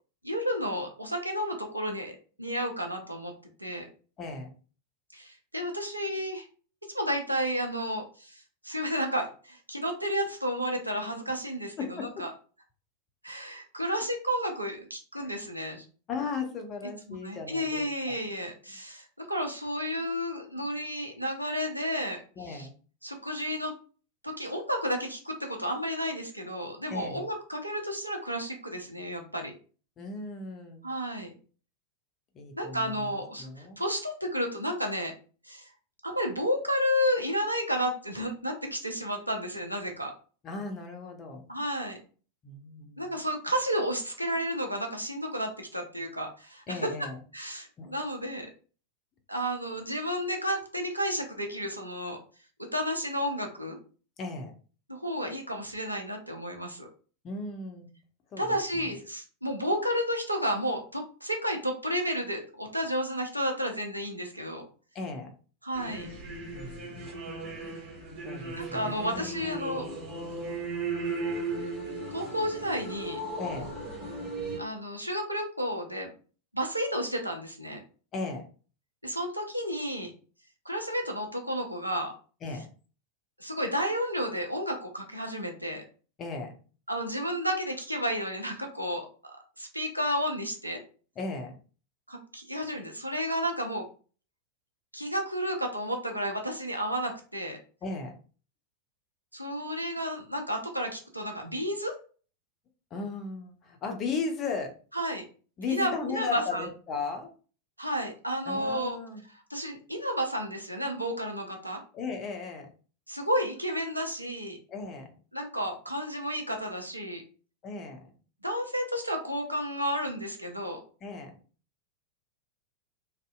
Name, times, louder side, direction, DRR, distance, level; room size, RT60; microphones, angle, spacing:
voice 1, 0.2-2.1 2.4-3.3 3.6-3.9 5.1-6.5 6.9-11.7 12.2-12.3 13.2-15.8 17.1-22.7 23.0-23.7 24.2-29.6 30.8-31.3 32.5-35.1 35.5-35.7 36.0-40.1 41.5-42.0 43.0-46.9 47.3-48.5 49.3-52.2 52.7-53.8 54.9-56.9 58.4-64.7 65.6-66.1 68.6-69.9 72.1-73.2 74.6-76.1 76.5-77.8 79.0-80.1 80.7-82.1 83.4-85.8 86.9-89.1 89.6-90.8 92.1-93.8 94.9-97.6 99.3-101.9 104.9-105.2 105.7-106.7 107.8-109.0 109.5-111.8 113.1-114.6 115.3-117.2 118.4-120.8, equal, 85° right, 3 dB, 0.5 m, -32 dB
voice 2, 4.2-4.5 11.8-12.2 15.1-15.3 16.1-18.2 22.4-22.7 26.9-27.3 30.0-30.8 32.3-33.8 40.4-41.5 42.4-43.1 46.7-47.2 47.8-47.9 54.2-54.5 57.2-57.9 58.3-58.9 64.9-65.3 66.6-67.3 68.2-69.6 73.4-73.7 78.1-78.4 82.4-82.7 86.2-86.6 91.2-91.6 97.8-98.2 102.9-104.7 105.6-107.3 108.5-109.2 111.9-112.7 114.7-115.1 117.6-118.1 121.0-121.3, left 4 dB, 30° left, 4 dB, 0.6 m, -36 dB
sound 1, 65.7-74.6, right 3 dB, 40° right, 1.2 m, -36 dB
2.5 x 2.0 x 2.4 m, 0.38 s
figure-of-eight pair, 90°, 0 cm